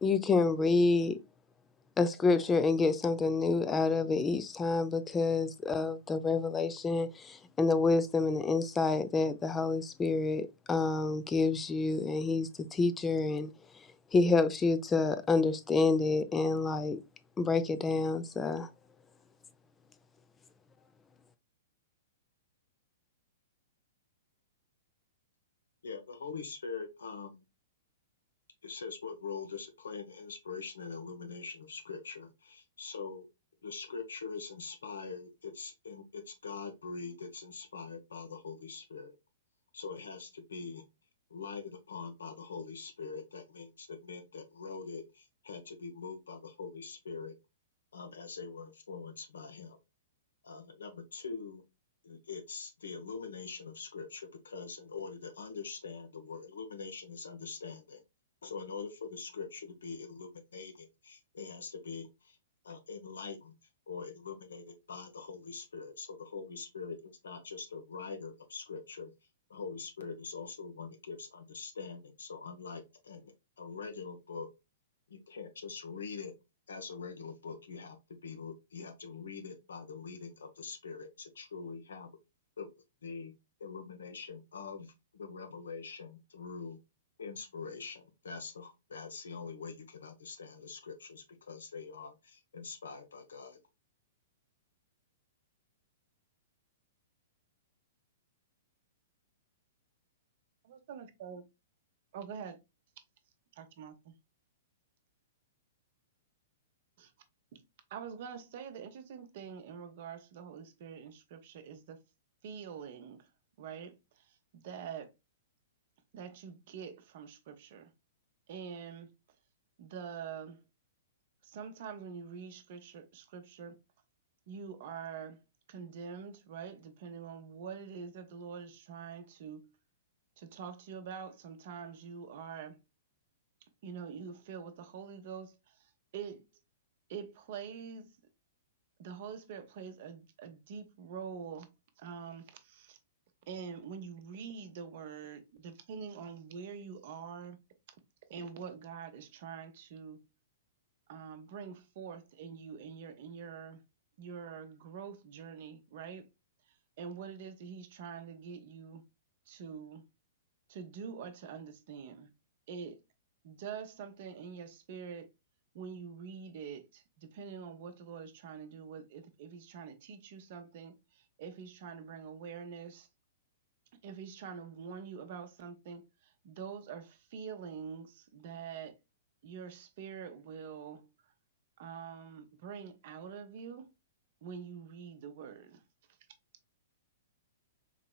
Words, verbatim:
you can read a scripture and get something new out of it each time because of the revelation and the wisdom and the insight that the Holy Spirit um, gives you, and He's the teacher, and He helps you to understand it and like break it down. So yeah, the Holy Spirit, um, it says, what role does it play in the inspiration and illumination of Scripture? So the Scripture is inspired. It's in, it's God-breathed. It's inspired by the Holy Spirit. So it has to be lighted upon by the Holy Spirit. That means the men that wrote it had to be moved by the Holy Spirit um, as they were influenced by Him. Uh, number two, it's the illumination of Scripture, because in order to understand the word, illumination is understanding. So in order for the Scripture to be illuminating, it has to be uh, enlightened or illuminated by the Holy Spirit. So the Holy Spirit is not just a writer of Scripture. The Holy Spirit is also the one that gives understanding. So unlike an, a regular book, you can't just read it as a regular book. You have to be, you have to read it by the leading of the Spirit to truly have the, the illumination of the revelation through inspiration. That's the that's the only way you can understand the Scriptures, because they are inspired by God. I was gonna say, oh, go ahead, Doctor Martha. I was gonna say the interesting thing in regards to the Holy Spirit in Scripture is the feeling, right, that that you get from Scripture. And the sometimes when you read scripture scripture you are condemned, right, depending on what it is that the Lord is trying to to talk to you about. Sometimes you are, you know, you feel with the Holy Ghost. It it plays the Holy Spirit plays a, a deep role um and when you read the word, depending on where you are and what God is trying to um, bring forth in you in your in your your growth journey, right? And what it is that He's trying to get you to to do or to understand. It does something in your spirit when you read it, depending on what the Lord is trying to do. With if, if He's trying to teach you something, if He's trying to bring awareness, if He's trying to warn you about something, those are feelings that your spirit will um, bring out of you when you read the word.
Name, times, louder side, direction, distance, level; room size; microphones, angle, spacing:
voice 1, 0.0-1.2 2.0-13.5 14.1-17.0 17.4-18.7, left 3 dB, 15° left, 0.4 m, -28 dB
voice 2, 25.8-27.4 28.6-33.3 33.6-39.1 39.7-40.8 41.3-47.3 47.9-49.8 50.4-51.6 52.0-58.0 58.4-62.4 62.6-63.6 63.9-69.1 69.5-74.5 75.1-76.3 76.7-78.0 78.2-82.1 82.6-82.7 83.0-86.8 87.2-93.6, left 5 dB, 75° left, 0.7 m, -43 dB
voice 3, 100.6-101.4 102.1-102.6 103.5-104.2 107.0-107.1 107.5-107.6 107.9-112.0 112.4-113.3 113.6-115.1 116.1-117.9 118.5-119.1 119.8-120.6 121.4-123.8 124.5-125.4 125.7-129.7 130.4-132.8 133.8-136.5 137.1-138.2 139.0-141.7 142.0-143.0 143.5-147.6 148.3-150.2 151.1-153.8 154.2-156.3 156.7-159.1 159.5-160.1 160.7-162.3 162.7-163.0 163.4-165.3 165.7-173.1 174.0-178.9 179.4-181.1 181.8-183.9 184.4-185.8, right 6 dB, 55° right, 0.7 m, -45 dB
4.0 x 2.9 x 2.2 m
hypercardioid pair, 115°, 0 cm